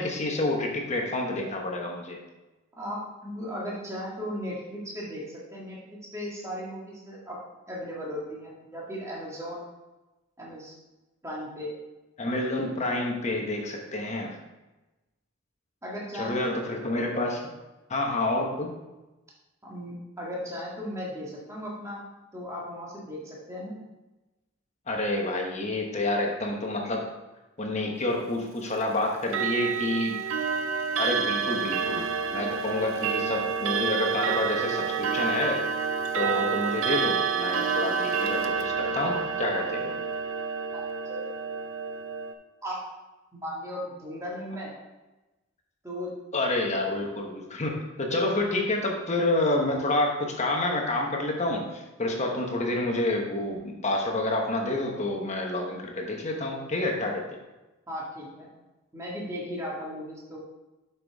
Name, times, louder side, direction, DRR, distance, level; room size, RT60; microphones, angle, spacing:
voice 1, 0.0-2.2 12.2-14.4 16.1-17.4 17.9-18.7 24.9-27.1 27.6-30.4 31.0-35.6 36.1-40.0 46.3-57.2, left 2 dB, 35° left, 1 dB, 1.2 m, -28 dB
voice 2, 2.8-7.4 7.7-9.7 10.4-10.7 11.2-11.7 15.8-16.5 19.6-22.0 22.3-23.8 40.7-41.3 42.6-42.8 43.3-44.7 45.8-46.1 57.9-58.5 58.9-60.4, equal, 15° right, -5 dB, 1.8 m, -36 dB
Clock, 29.2-42.3, right 6 dB, 80° right, 0.5 m, -29 dB
7.4 x 6.0 x 3.6 m, 1.1 s
head